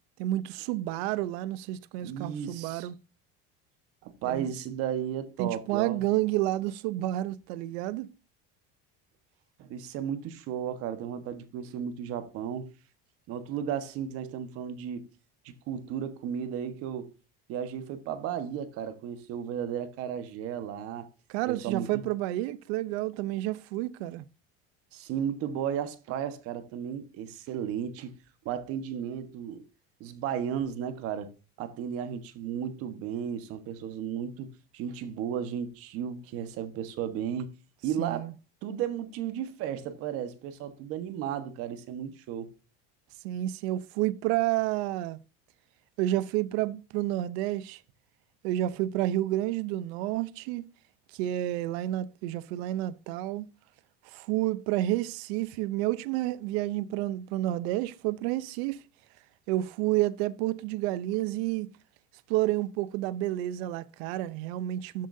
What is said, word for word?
Tem muito Subaru lá, não sei se tu conhece o carro Isso. Subaru. Rapaz, Tem, esse daí é tem tipo top, uma ó. gangue lá do Subaru, tá ligado? Esse é muito show, ó, cara. Tenho vontade de conhecer muito o Japão. Em outro lugar, assim, que nós estamos falando de, de cultura, comida aí, que eu viajei foi pra Bahia, cara. Conhecer o verdadeiro acarajé lá. Cara, tu Pessoal já muito, foi pra Bahia? Que legal, também já fui, cara. sim, muito boa. E as praias, cara, também excelente. O atendimento, os baianos, né, cara? Atendem a gente muito bem. São pessoas muito gente boa, gentil, que recebe a pessoa bem. E lá Sim, tudo é motivo de festa, parece. O pessoal tudo animado, cara. Isso é muito show. sim, sim. Eu fui pra. Eu já fui para pro Nordeste. Eu já fui pra Rio Grande do Norte, que é lá em Natal. Eu já fui lá em Natal. Fui pra Recife. Minha última viagem para pro Nordeste foi pra Recife. Eu fui até Porto de Galinhas e explorei um pouco da beleza lá, cara. Realmente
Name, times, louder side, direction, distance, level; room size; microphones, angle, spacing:
voice 1, 0.2-3.0 4.2-4.5 5.4-8.1 21.3-24.2 38.0-38.3 43.2-45.2 46.0-47.8 48.4-50.6 51.1-53.5 54.0-58.8 59.5-61.7 62.3-65.1, right 15 dB, 85° right, 0.8 m, -30 dB
voice 2, 2.0-2.9 4.0-6.0 9.6-12.7 13.3-15.1 15.4-17.1 17.5-21.1 21.5-22.0 24.9-28.1 28.4-29.6 30.0-31.3 31.6-37.5 37.8-38.3 38.6-42.5, right 9 dB, 50° right, 1.5 m, -34 dB
13.0 x 7.6 x 2.7 m
cardioid pair, 180°, 30 cm